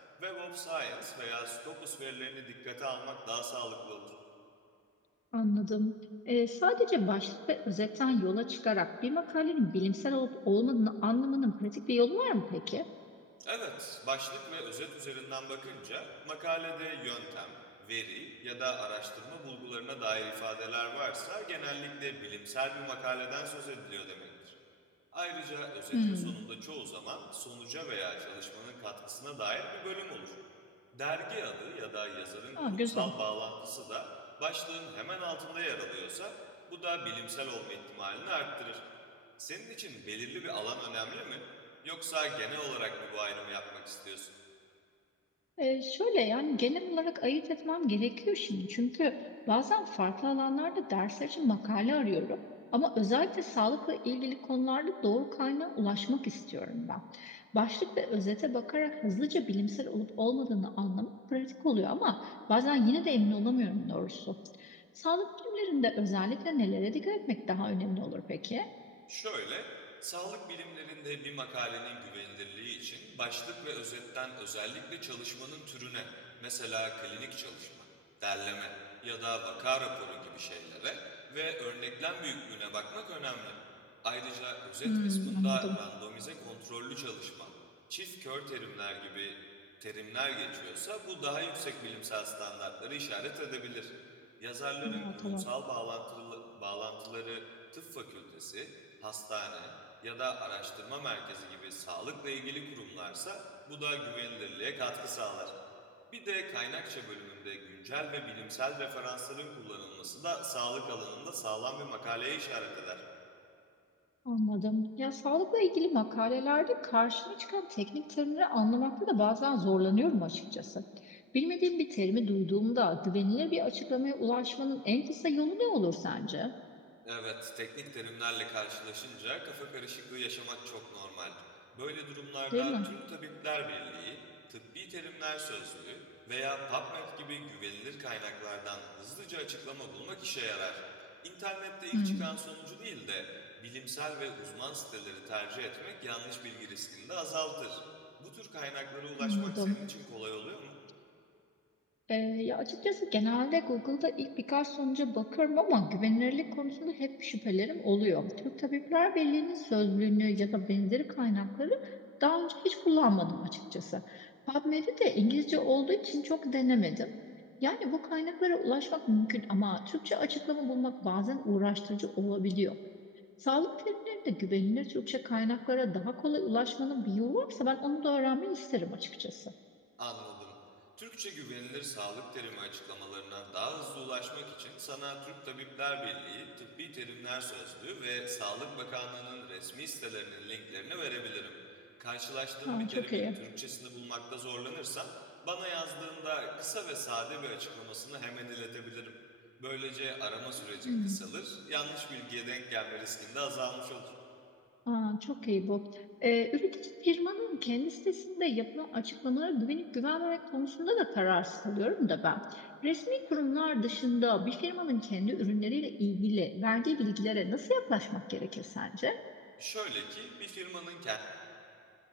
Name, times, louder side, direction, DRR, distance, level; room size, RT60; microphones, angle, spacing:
voice 1, 0.2-4.1 13.4-24.5 25.1-30.4 30.9-34.1 34.4-36.3 36.7-38.8 39.4-41.4 41.8-44.3 69.1-69.7 70.0-76.1 76.4-77.9 78.2-78.7 79.0-83.5 84.0-87.5 87.9-89.3 89.8-93.9 94.4-97.4 97.7-98.7 99.0-99.7 100.0-103.4 103.7-105.5 106.1-113.0 127.0-131.3 131.7-134.2 134.5-136.0 136.3-140.8 141.2-143.3 143.6-147.8 148.2-150.7 180.0-180.5 181.0-191.5 192.0-195.1 195.4-199.1 199.6-204.1 219.6-221.2, right 3 dB, 40° right, 0 dB, 2.5 m, -40 dB
voice 2, 5.3-5.9 6.3-12.9 25.9-26.4 32.6-33.1 45.6-49.2 49.5-52.4 52.7-68.7 84.8-85.8 94.8-95.4 114.3-126.5 132.5-132.9 141.9-142.3 149.2-149.8 152.1-158.3 158.6-162.0 162.2-167.1 167.6-172.8 173.4-179.4 192.7-193.4 200.8-201.2 204.9-205.8 206.2-219.2, left 3 dB, 35° left, 11 dB, 0.5 m, -31 dB
30.0 x 14.0 x 8.4 m, 2.5 s
head